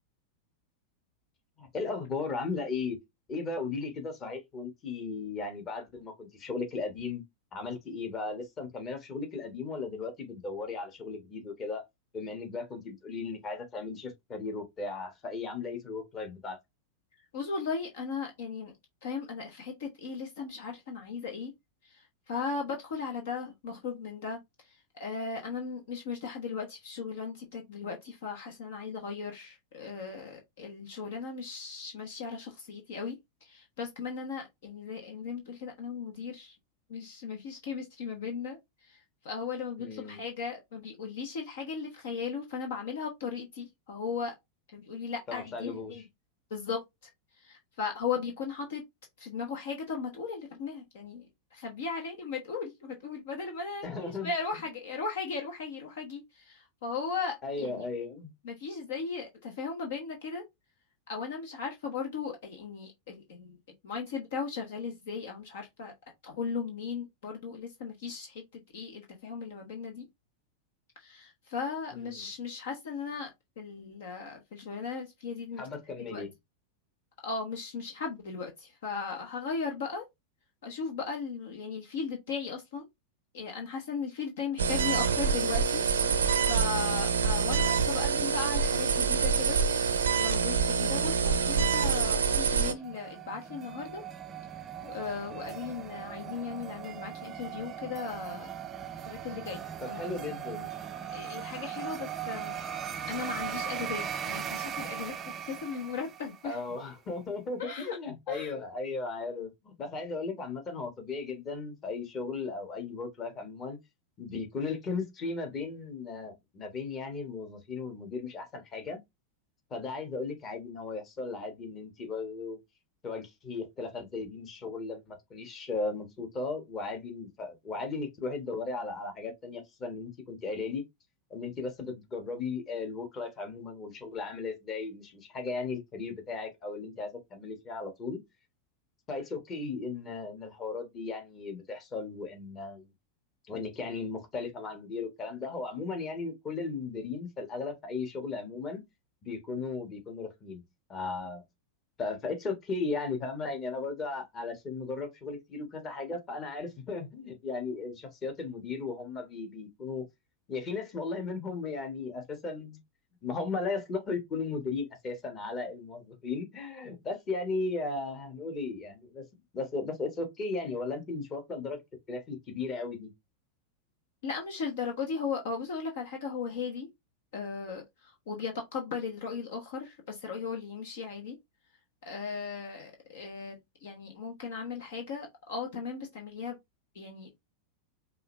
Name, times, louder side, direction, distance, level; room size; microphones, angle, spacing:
voice 1, 1.6-3.0 3.3-7.2 7.5-11.8 12.1-16.6 39.8-40.2 45.3-45.9 53.8-54.3 57.4-58.3 71.9-72.3 75.6-76.3 99.8-100.7 106.4-113.8 114.2-119.0 119.7-122.6 123.0-130.8 131.3-138.2 139.1-142.9 143.5-148.8 149.2-150.6 150.9-151.4 152.0-160.0 160.5-162.8 163.2-169.2 169.5-171.8 172.1-173.1, left 4 dB, 30° left, 1.4 m, -36 dB
voice 2, 17.3-18.7 19.0-21.5 21.8-33.2 33.4-36.5 36.9-44.3 44.7-46.0 46.5-47.1 47.4-48.8 49.2-57.9 58.4-60.4 61.1-63.6 63.8-65.9 66.2-70.1 71.0-73.3 73.6-75.7 76.1-76.3 77.2-80.0 80.6-82.9 83.3-85.8 86.3-89.6 90.1-94.0 94.8-98.5 99.1-100.0 101.1-102.6 102.8-106.6 107.6-108.0 108.3-108.6 174.2-176.9 177.3-181.4 182.0-186.6 186.9-187.4, left 5 dB, 55° left, 1.1 m, -37 dB
sound 1, 84.6-92.7, right 5 dB, 70° right, 0.6 m, -26 dB
sound 2, 91.9-106.6, right 8 dB, 25° right, 0.5 m, -39 dB
5.5 x 2.6 x 3.2 m
figure-of-eight pair, 90°, 0 cm